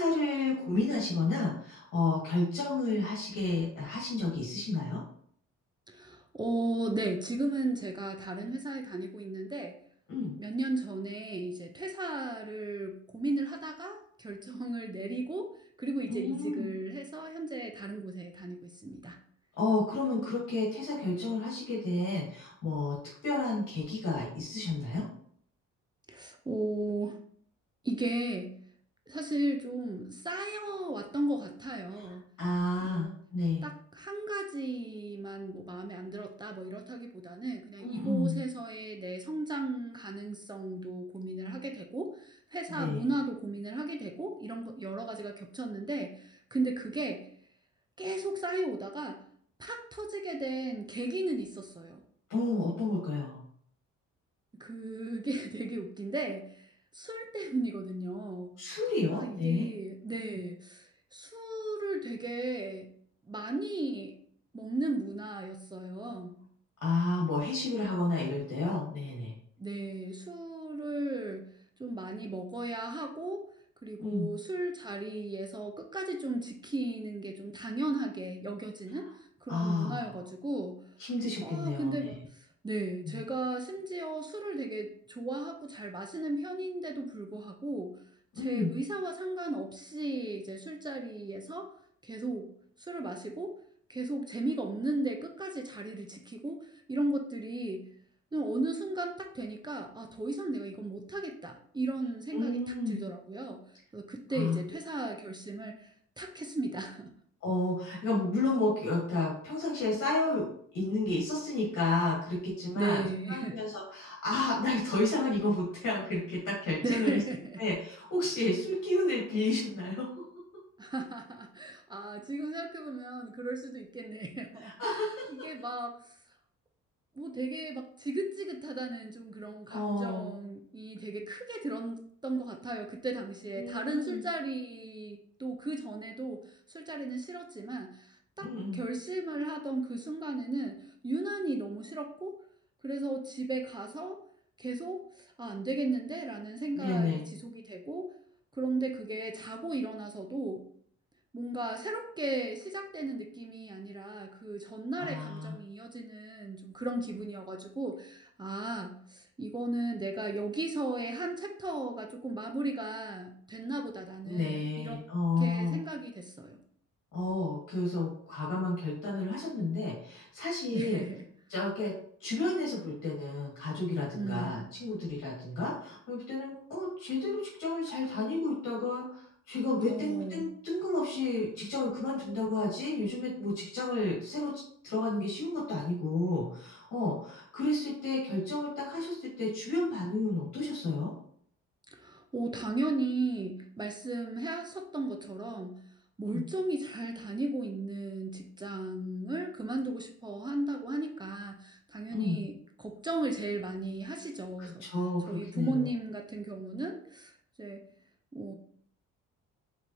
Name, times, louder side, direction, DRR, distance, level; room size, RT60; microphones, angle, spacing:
voice 1, 0.0-5.0 10.1-10.3 16.1-16.7 19.6-23.0 23.2-25.0 32.0-33.7 37.8-38.4 42.7-43.1 52.3-53.4 58.6-59.6 66.8-69.3 74.0-74.3 79.5-80.1 81.0-82.1 83.0-83.2 88.4-88.7 102.3-103.0 104.3-104.6 107.4-110.4 110.7-117.2 117.6-120.1 124.6-125.5 129.7-130.4 133.6-134.2 138.4-138.8 146.7-147.3 155.0-155.5 164.2-165.8 167.1-171.0 171.5-171.9 172.2-184.5 184.8-191.1 196.2-196.4 202.1-202.4 204.6-205.9, left 2 dB, 75° left, -4 dB, 1.5 m, -31 dB
voice 2, 5.9-9.8 10.4-15.5 15.8-19.2 26.1-27.2 27.8-28.5 29.1-32.3 32.8-33.2 33.6-47.3 48.0-49.2 49.6-52.0 54.6-58.5 59.1-62.9 63.3-64.1 64.5-66.4 69.6-71.5 71.8-73.4 73.8-80.8 81.4-88.0 88.4-91.7 92.0-92.5 92.8-93.5 93.9-97.9 98.3-103.6 103.9-105.9 106.2-107.1 112.8-113.6 116.8-117.6 120.8-126.1 127.2-132.0 132.2-142.4 142.8-144.2 144.6-148.1 148.5-150.6 151.3-165.0 165.4-166.6 170.7-171.2 174.1-174.6 179.8-180.4 191.9-195.8 196.2-204.9 205.3-207.9 208.3-208.6, right 2 dB, 15° right, 4 dB, 0.4 m, -36 dB
4.2 x 3.1 x 2.6 m, 0.62 s
cardioid pair, 90°, 30 cm